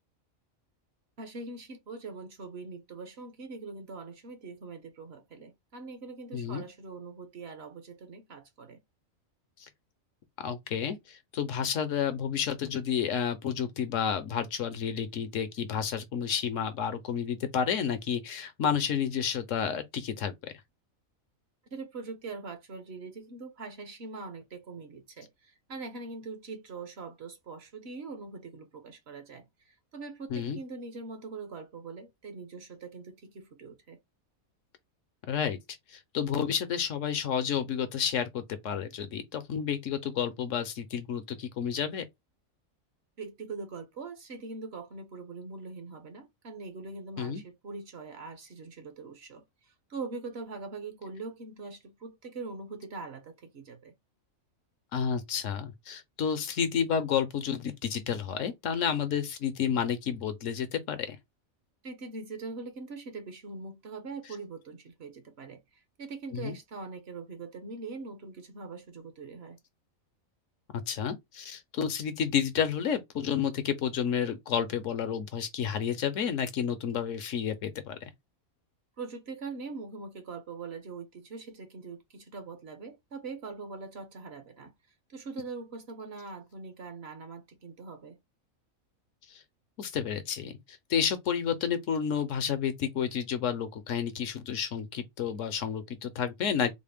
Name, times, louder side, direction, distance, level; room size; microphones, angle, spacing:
voice 1, 1.2-8.8 21.7-34.0 43.2-53.9 61.8-69.6 79.0-84.7 85.1-88.2, right 4 dB, 55° right, 0.9 m, -42 dB
voice 2, 6.3-6.6 9.6-9.7 10.4-20.5 30.3-30.6 35.3-35.6 35.9-42.0 47.2-47.4 54.9-61.2 66.3-66.5 70.9-78.1 89.3-89.4 89.8-96.7, left 8 dB, 70° left, 1.0 m, -31 dB
3.9 x 2.0 x 3.4 m
omnidirectional pair, 1.4 m